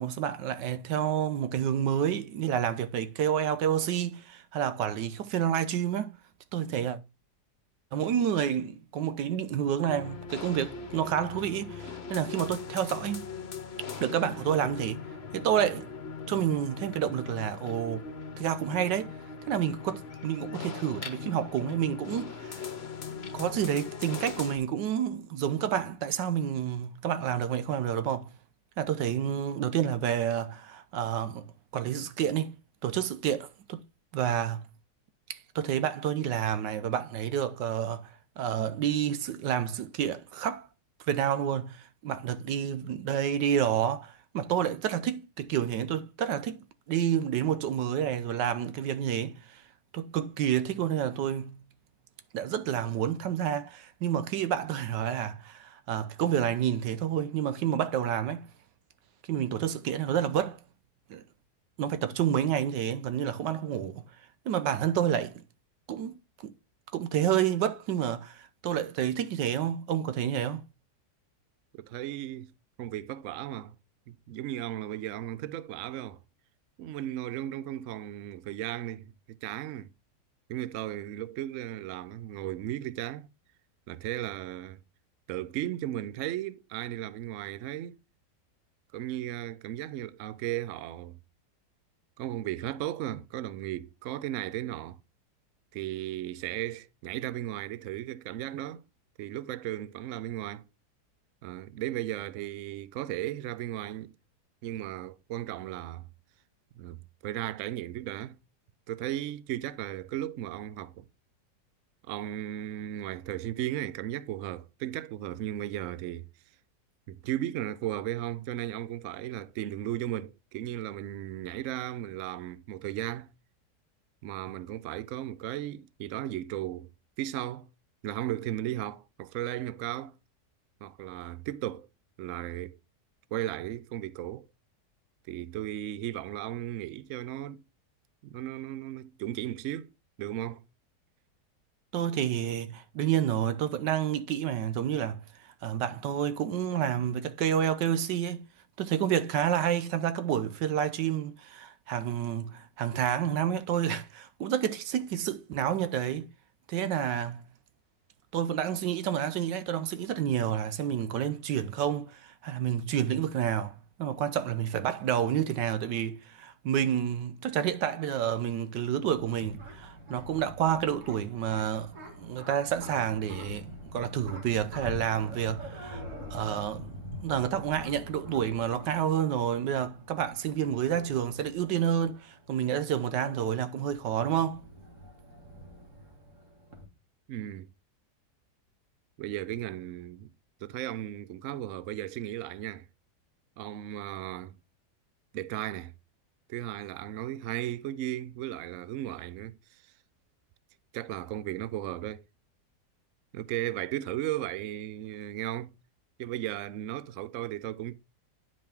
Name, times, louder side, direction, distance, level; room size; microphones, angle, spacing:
voice 1, 0.0-6.2 6.5-7.0 7.9-13.2 14.0-15.0 15.3-15.9 16.3-18.0 18.4-19.1 19.5-22.7 23.3-28.3 28.8-32.5 32.8-33.8 34.1-34.6 35.3-38.1 38.4-40.7 41.1-49.6 49.9-51.6 52.3-58.5 59.3-60.6 61.1-61.2 61.8-64.0 64.5-65.4 65.9-66.1 66.4-66.5 66.9-70.7 141.9-145.2 145.6-148.5 148.8-156.3 156.7-157.4 158.3-173.7 173.9-176.0 176.3-176.9 177.2-184.6, right 10 dB, 90° right, 1.4 m, -29 dB
sound 1, 9.9-24.6, left 5 dB, 45° left, 1.0 m, -40 dB
voice 2, 71.7-72.5 72.8-73.7 74.1-76.2 76.8-79.9 80.5-83.3 83.9-84.8 85.3-88.0 88.9-91.2 92.2-95.0 95.7-98.8 99.2-100.6 101.4-104.1 104.6-106.0 106.8-108.4 108.9-111.0 112.1-116.3 117.1-123.3 124.2-126.9 127.2-127.7 128.0-130.1 130.8-131.9 132.2-132.8 133.3-134.5 135.3-137.6 138.2-139.9 140.2-140.6 187.3-187.7 189.2-190.3 190.6-192.9 193.6-194.6 195.3-195.9 196.5-199.8 200.9-202.2 203.3-205.8 206.2-207.9, right 13 dB, 75° right, 0.7 m, -35 dB
Sea lions, 168.7-186.8, equal, 45° right, 2.0 m, -45 dB
9.4 x 5.0 x 3.5 m
omnidirectional pair, 1.8 m